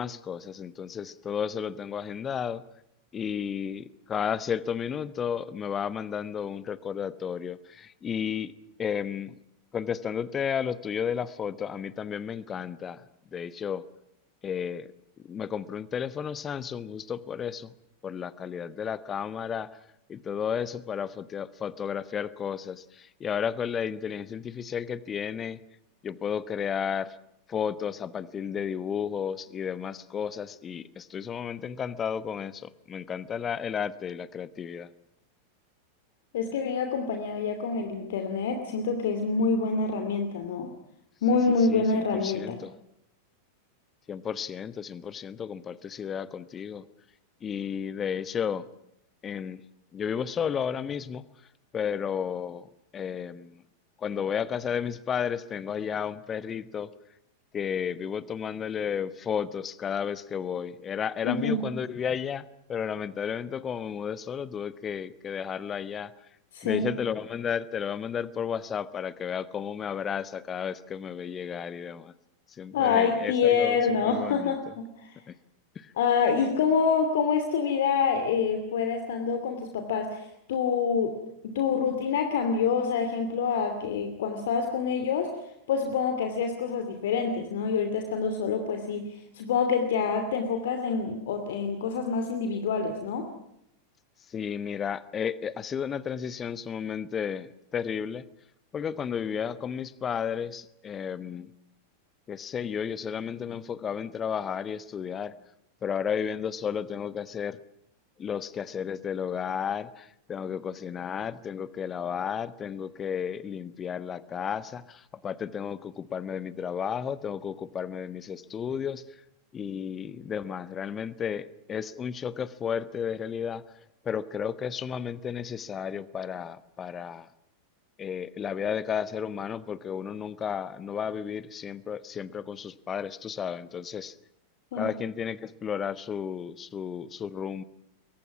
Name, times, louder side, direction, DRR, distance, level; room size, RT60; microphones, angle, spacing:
voice 1, 0.0-2.6 3.1-8.5 8.8-9.3 9.7-13.0 13.3-13.8 14.4-14.9 15.2-17.7 18.0-19.8 20.1-25.6 26.0-27.2 27.5-34.9 41.7-42.7 44.1-46.8 47.4-48.7 49.2-49.6 49.9-51.2 51.7-52.7 52.9-53.6 54.0-56.9 57.5-66.1 66.6-72.1 72.5-74.7 75.3-75.4 75.7-75.9 94.3-98.2 98.7-101.5 102.3-105.4 105.8-107.6 108.2-119.2 119.5-123.6 124.0-127.3 128.0-134.2 134.7-137.6, left 7 dB, 25° left, 17 dB, 1.1 m, -33 dB
voice 2, 36.3-40.7 41.2-42.6 61.2-61.6 66.5-66.8 72.7-75.2 76.0-81.2 81.4-85.4 85.7-93.3 134.7-134.9, left 5 dB, 55° left, 6 dB, 2.7 m, -26 dB
27.5 x 22.5 x 6.1 m, 0.78 s
figure-of-eight pair, 90°, 0 cm